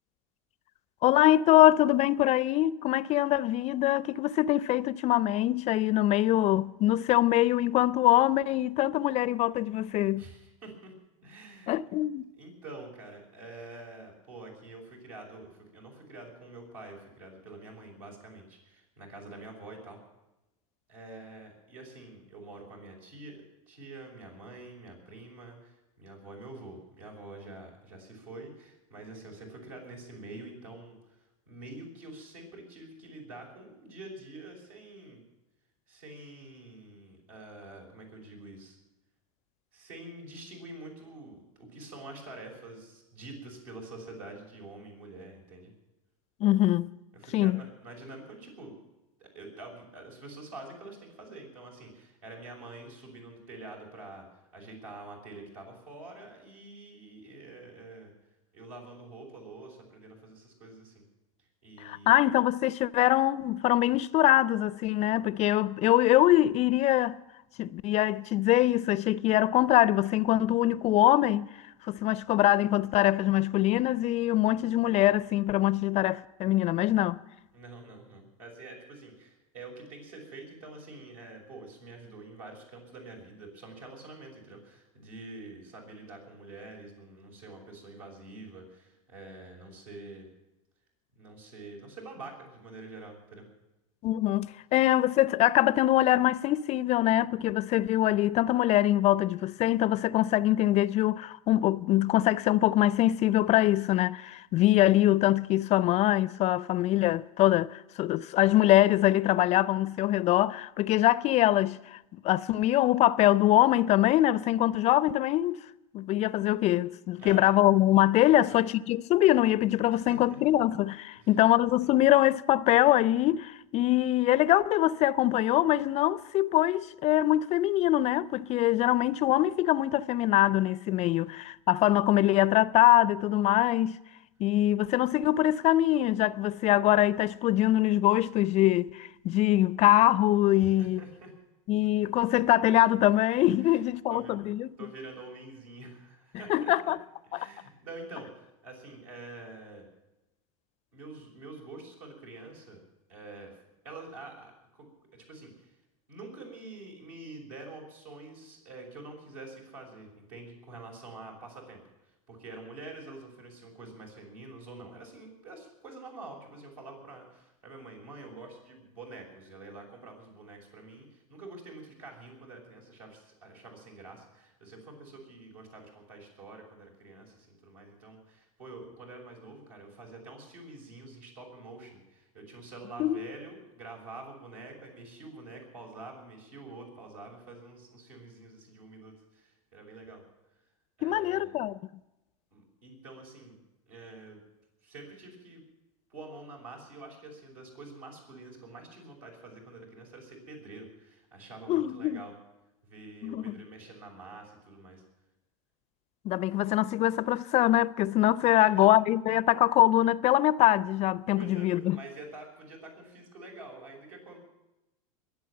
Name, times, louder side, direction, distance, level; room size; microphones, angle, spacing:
voice 1, 1.0-10.2 11.7-12.3 46.4-47.0 47.3-47.6 61.8-67.2 67.6-71.5 71.8-77.2 94.0-115.6 115.9-134.0 134.4-141.0 141.7-144.7 146.5-147.0 147.3-147.5 183.0-183.3 191.0-191.8 201.7-202.2 203.2-203.5 206.2-212.0, left 15 dB, 35° left, 0.5 m, -23 dB
voice 2, 10.1-10.9 11.2-11.7 12.4-20.0 20.9-35.2 35.9-38.8 39.7-45.7 47.1-48.7 49.2-54.2 54.5-58.1 58.5-61.0 61.6-62.2 77.5-90.3 91.1-93.5 117.2-117.4 118.3-118.6 119.9-120.4 121.1-121.4 121.8-121.9 140.6-141.3 143.6-143.8 144.1-144.4 144.8-146.9 147.3-149.8 150.9-152.8 153.1-155.7 156.1-161.8 162.3-190.2 191.0-191.5 192.5-193.6 193.9-194.4 194.8-195.6 196.1-202.3 202.8-205.0 208.5-208.9 211.3-214.4, right 2 dB, 75° right, 6.4 m, -47 dB
21.5 x 8.3 x 7.6 m
hypercardioid pair, 85°, 19 cm